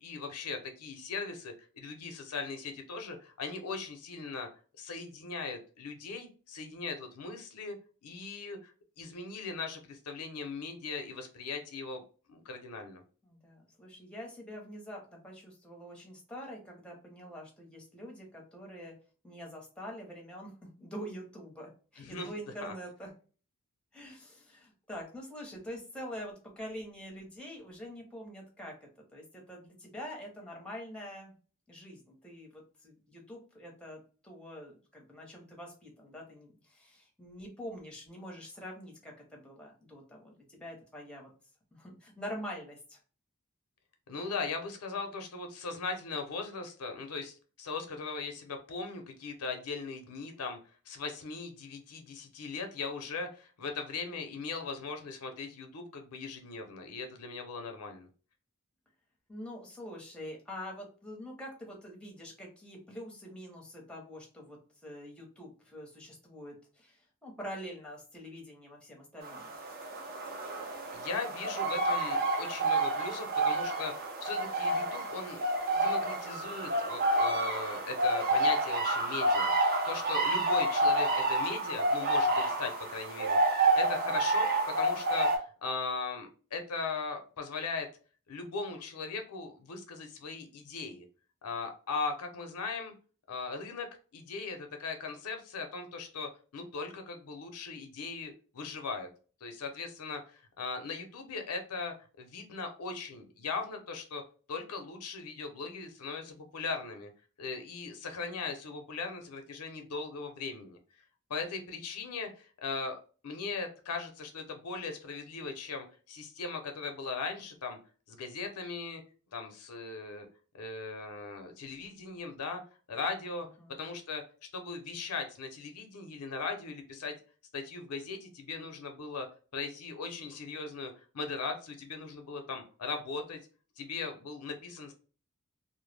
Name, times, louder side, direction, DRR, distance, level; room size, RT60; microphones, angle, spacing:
voice 1, 0.0-4.5 4.8-7.7 8.0-12.0 12.3-13.0 22.0-22.3 22.6-22.7 44.1-50.6 50.9-58.1 70.9-75.4 75.7-79.5 79.8-87.9 88.3-91.1 91.4-92.9 93.3-93.9 94.1-99.1 99.4-104.2 104.5-107.1 107.4-110.8 111.3-113.0 113.2-117.8 118.1-119.0 119.3-120.3 120.5-122.6 122.9-123.5 123.8-124.2 124.5-127.2 127.5-129.3 129.5-133.4 133.8-134.9, left 4 dB, 85° left, 5 dB, 0.6 m, -39 dB
voice 2, 13.2-18.9 19.2-23.1 23.9-31.4 31.7-41.3 41.7-43.0 59.3-69.5 123.6-123.8, equal, 5° left, 0 dB, 0.7 m, -45 dB
sound 1, 69.2-85.4, right 2 dB, 45° right, 0.6 m, -29 dB
2.1 x 2.0 x 3.2 m, 0.37 s
head